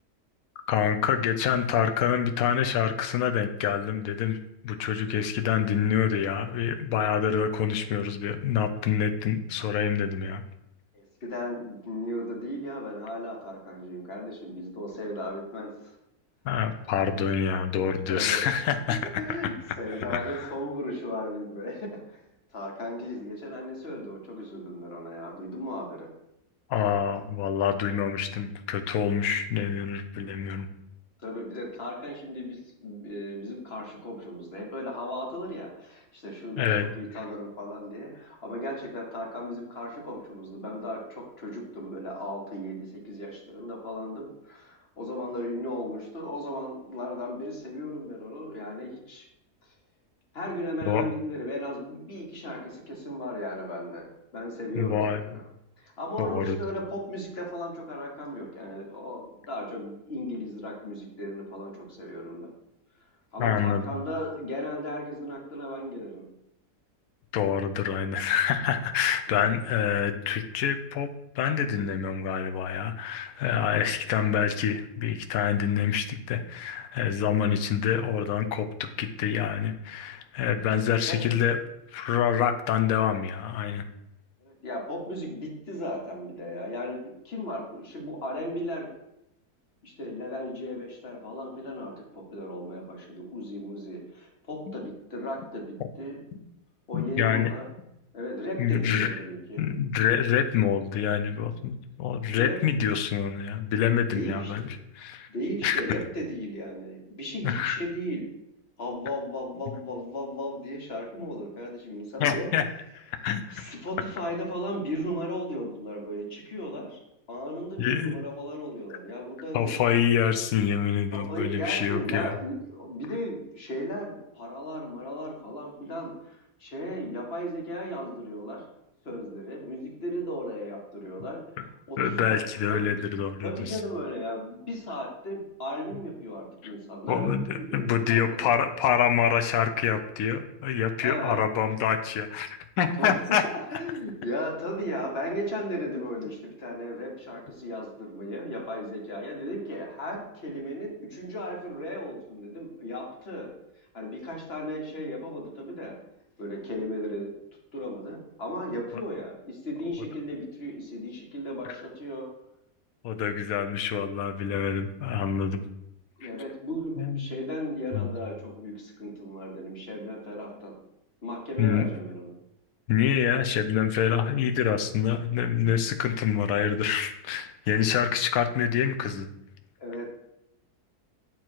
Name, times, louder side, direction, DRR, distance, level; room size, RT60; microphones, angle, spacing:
voice 1, 0.7-10.4 16.4-19.4 20.1-20.5 26.7-30.7 36.6-36.9 50.9-51.1 54.8-55.3 56.2-56.6 63.4-63.9 67.3-71.1 71.3-81.6 81.9-83.8 94.7-94.8 96.9-97.5 98.6-99.2 99.6-104.6 104.9-105.3 105.6-105.8 107.4-107.8 112.2-112.7 112.9-113.4 117.8-118.2 119.5-122.3 131.6-131.7 132.0-133.8 136.6-136.7 137.1-142.5 142.8-143.4 163.0-165.6 166.2-166.3 167.0-167.3 167.9-168.1 171.6-171.8 172.9-179.3, left 8 dB, 70° left, 7 dB, 1.0 m, -26 dB
voice 2, 10.9-15.9 18.1-22.2 22.5-26.1 31.2-49.2 49.6-49.7 50.3-55.5 55.8-62.5 63.3-66.3 69.3-69.5 81.1-81.2 82.3-82.5 84.4-88.9 89.8-96.2 96.9-97.7 98.1-99.6 102.3-102.7 104.0-104.8 105.3-108.3 108.8-117.0 117.3-120.0 121.1-128.7 129.0-138.5 141.0-141.5 143.0-153.5 153.9-156.0 156.4-157.3 157.7-162.3 166.2-170.8 171.2-172.3 179.8-180.1, equal, 40° left, 0 dB, 1.5 m, -36 dB
9.1 x 3.1 x 4.4 m, 0.81 s
omnidirectional pair, 1.7 m